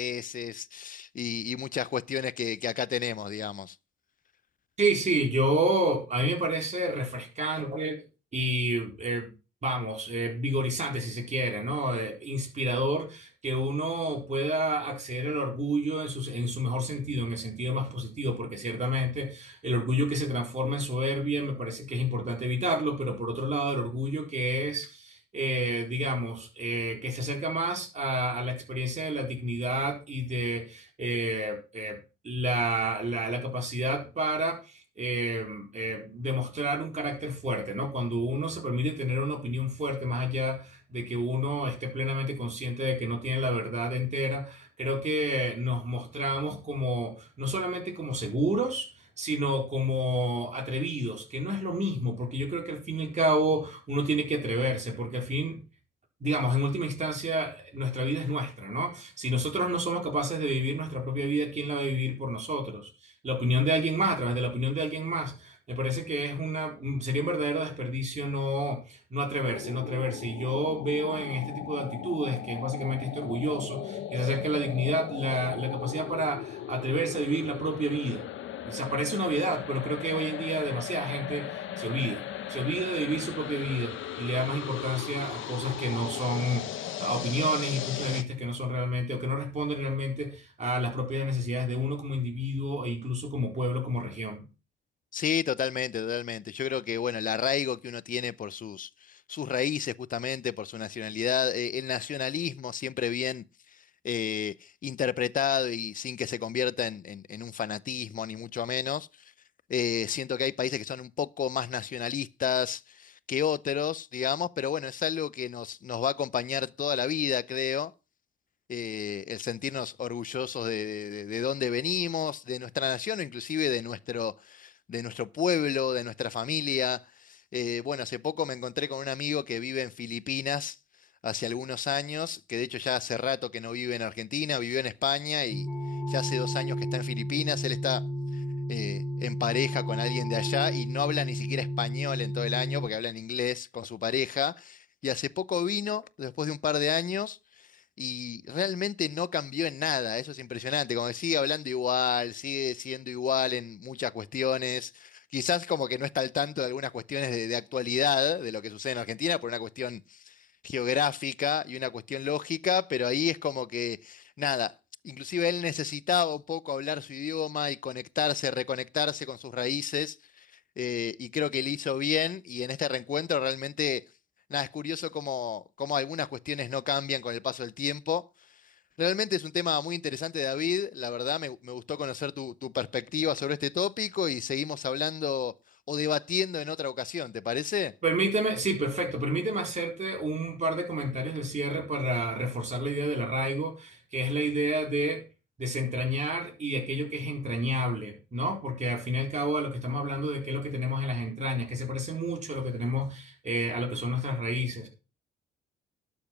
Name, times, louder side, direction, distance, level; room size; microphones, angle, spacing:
voice 1, 0.0-3.8 95.1-103.4 104.0-109.1 109.7-117.9 118.7-130.8 131.2-135.7 136.1-138.0 138.7-147.4 148.0-160.3 160.6-164.7 165.0-170.5 170.8-174.0 174.5-178.2 179.0-185.5 185.9-187.9, left 8 dB, 45° left, 0.6 m, -30 dB
voice 2, 4.8-8.0 8.3-9.3 9.6-48.9 49.2-55.6 56.2-78.3 78.6-94.5 188.0-195.2 195.6-204.9, equal, 35° right, 4.4 m, -30 dB
sound 1, 69.4-88.2, left 11 dB, 75° left, 1.2 m, -37 dB
sound 2, 135.5-142.9, equal, 5° right, 2.8 m, -32 dB
12.0 x 7.2 x 6.1 m
cardioid pair, 90°, 20 cm